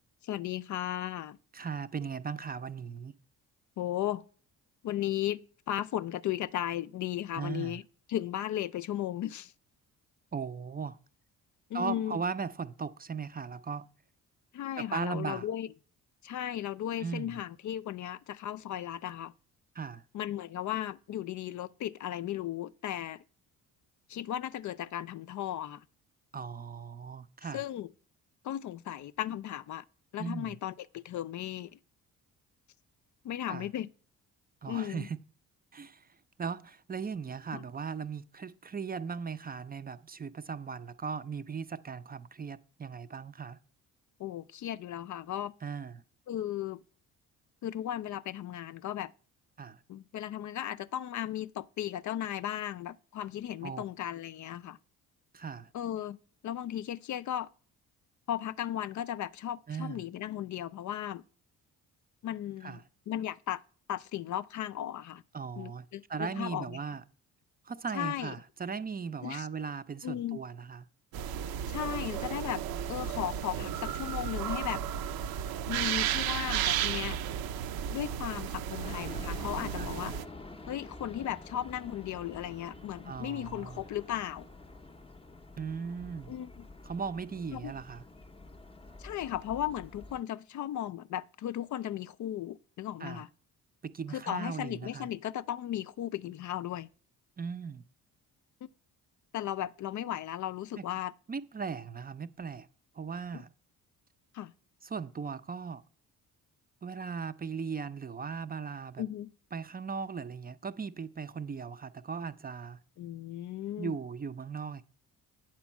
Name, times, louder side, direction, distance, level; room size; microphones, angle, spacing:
voice 1, 0.2-1.4 3.8-4.2 4.8-7.8 8.1-9.5 11.7-12.2 14.5-15.7 16.2-19.3 20.1-23.2 24.1-25.8 27.5-27.9 28.4-29.8 30.1-31.7 33.2-33.9 34.7-35.1 37.5-37.6 44.2-45.5 46.3-46.8 47.6-49.1 49.9-54.8 55.7-56.2 56.4-57.5 58.3-61.2 62.2-62.8 63.1-63.6 63.9-65.2 65.6-66.8 67.9-68.3 69.2-69.5 70.0-70.4 71.7-72.6 72.9-74.8 75.7-77.2 77.9-80.1 80.7-84.5 86.3-86.6 87.5-87.7 89.0-93.3 94.1-96.9 99.3-101.1 103.3-103.4 104.3-104.5 109.0-109.3 113.0-114.0, left 11 dB, 50° left, 0.4 m, -36 dB
voice 2, 1.5-3.1 7.4-7.8 10.3-11.0 11.7-13.9 14.8-15.5 17.0-17.3 19.7-20.0 26.3-27.6 30.2-30.6 33.5-33.7 34.6-35.2 35.7-36.1 36.4-43.6 45.6-46.0 49.6-49.8 53.6-53.8 55.3-55.7 59.7-60.0 62.6-62.8 65.3-67.0 67.6-70.8 79.8-79.9 83.1-83.8 85.6-86.3 86.8-88.1 93.0-93.2 93.8-95.1 97.4-97.8 100.8-100.9 101.3-102.7 102.9-103.5 104.8-105.8 106.8-109.0 109.5-112.8 113.8-114.8, right 5 dB, 25° right, 0.5 m, -38 dB
sound 1, 71.1-80.2, right 10 dB, 70° right, 0.6 m, -34 dB
sound 2, 78.8-90.2, left 2 dB, 15° left, 0.7 m, -48 dB
8.5 x 4.4 x 7.1 m
supercardioid pair, 65°, 37 cm